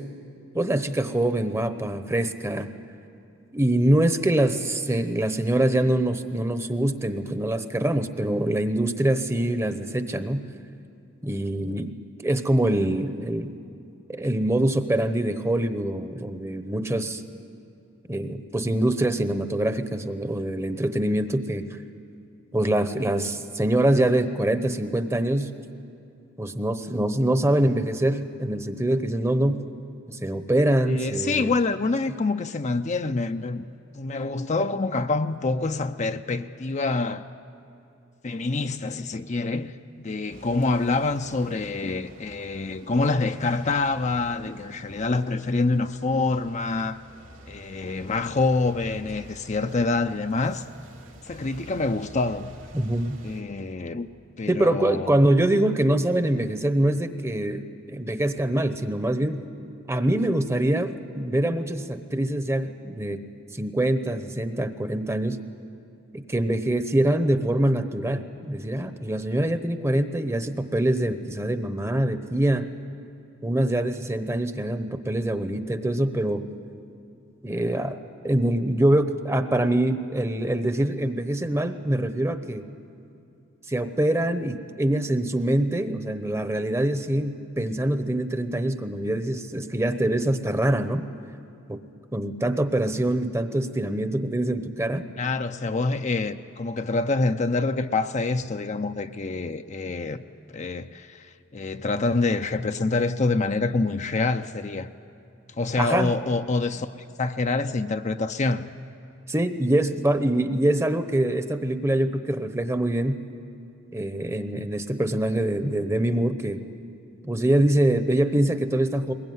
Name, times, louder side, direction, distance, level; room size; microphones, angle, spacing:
voice 1, 0.5-2.7 3.5-10.5 11.2-11.9 12.2-13.6 14.1-17.2 18.1-21.6 22.5-25.5 26.4-29.6 30.1-31.5 52.7-53.2 54.5-59.4 59.9-63.2 63.5-65.4 66.1-72.7 73.4-76.4 77.4-78.0 78.2-82.6 83.7-91.0 91.7-91.8 92.1-95.1 105.8-106.1 109.3-113.2 113.9-116.6 117.2-119.1, right 1 dB, 15° right, 0.9 m, -24 dB
voice 2, 30.9-33.6 33.9-37.3 38.2-47.0 47.5-50.6 51.2-52.5 53.2-54.1 54.4-55.2 95.2-104.9 105.6-106.9 107.2-108.7, left 3 dB, 35° left, 0.6 m, -26 dB
sound 1, 40.3-53.4, right 1 dB, 90° right, 3.4 m, -48 dB
21.5 x 21.5 x 9.4 m
head